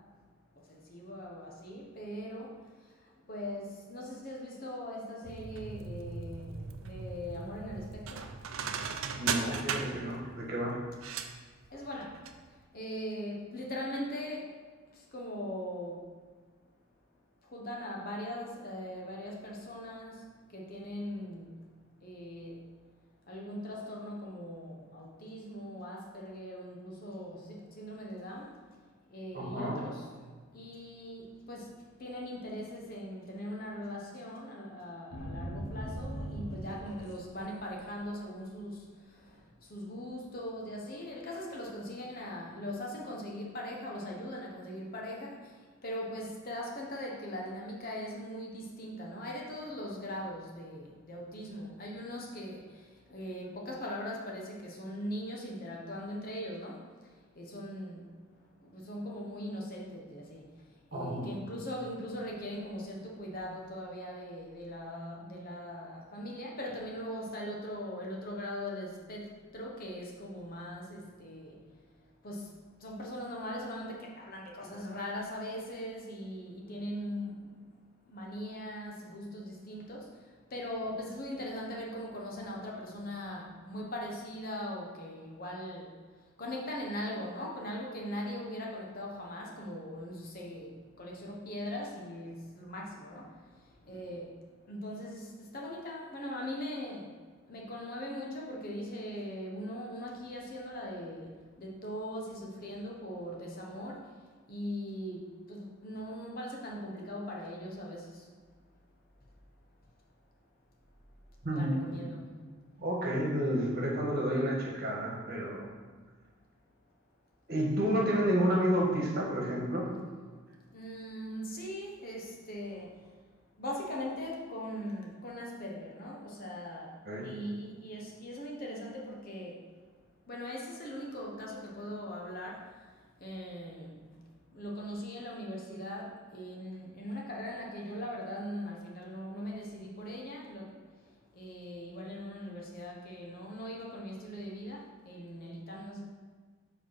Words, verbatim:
ofensiva o así, pero pues no sé si has visto esta serie de, de Amor en el Espectro. No, ¿de qué va? Es buena. Eh, literalmente es como juntan a varias, eh, varias personas que tienen eh, algún trastorno como autismo, Asperger o incluso síndrome de Down eh, uh-huh. y otros. Y pues tienen intereses en tener una relación a, a, a largo plazo y pues ya como que los van emparejando según sus, sus gustos y así. El caso es que los consiguen a, los hacen conseguir pareja, los ayudan a conseguir pareja, pero pues te das cuenta de que la dinámica es muy distinta, ¿no? Hay de todos los grados de, de autismo. Hay unos que eh, en pocas palabras parece que son niños interactuando entre ellos, ¿no? Eh, son, son como muy inocentes y así. Oh. Eh, que incluso, incluso requieren como cierto cuidado todavía de, de, la, de la familia, pero también luego está el otro, el otro grado del espectro que es como más, este, pues son personas normales solamente que hablan de cosas raras a veces y, y tienen manías, gustos distintos, pero pues es muy interesante ver cómo conocen a otra persona muy parecida o que igual conectan en algo, ¿no? Con algo que nadie hubiera conectado jamás, como, no sé, colecciono piedras y es lo máximo, ¿no? Eh, entonces, está bonita. Bueno, a mí me, me conmueve mucho porque dice, uno, uno aquí haciéndola de, de tos y sufriendo por desamor y pues, no, no parece tan complicado para ellos a veces. Mm. La recomiendo. Ok, pues veré cuando le doy una checada, pero... ¿Y tú no tienes ningún amigo autista, por ejemplo? Mm, sí, este, básicamente con, con Asperger, ¿no? O sea, okay. y, y, es, y es muy interesante porque, bueno, ese es el único caso que puedo hablar. Eh, lo conocí en la universidad, en, en una carrera en la que yo la verdad al final no, no me decidí por ella, lo, eh, igual en una universidad que no, no iba con mi estilo de vida, en el I T A M, no sé.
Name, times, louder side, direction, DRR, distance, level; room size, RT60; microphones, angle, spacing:
voice 1, 0.7-2.5 3.3-8.2 11.7-12.1 12.7-14.4 15.1-16.0 17.5-20.1 20.5-21.5 22.0-22.6 23.3-28.5 29.1-30.1 30.5-31.7 32.0-38.8 39.7-45.4 45.8-52.6 53.1-56.8 57.4-58.0 58.6-60.4 60.9-69.2 69.5-71.5 72.2-72.5 72.8-77.5 78.0-80.0 80.5-85.9 86.4-90.7 91.0-93.3 93.9-94.3 94.7-95.3 95.5-97.1 97.5-101.3 101.6-104.0 104.5-108.1 111.5-112.2 120.7-122.9 123.6-126.9 127.2-129.6 130.3-132.6 133.2-134.0 134.5-140.7 141.3-146.0, equal, 45° left, -1 dB, 1.0 m, -40 dB
sound 1, 5.3-12.4 12.6-12.7, right 5 dB, 70° right, 0.5 m, -38 dB
voice 2, 9.1-10.8 29.3-29.8 60.9-61.3 111.4-112.0 112.8-115.6 117.5-119.9 127.0-127.2, equal, 45° right, -3 dB, 1.5 m, -30 dB
sound 2, 35.1-37.1 37.5-38.0, equal, 80° left, 1.0 m, -39 dB
4.9 x 4.4 x 6.0 m, 1.5 s
head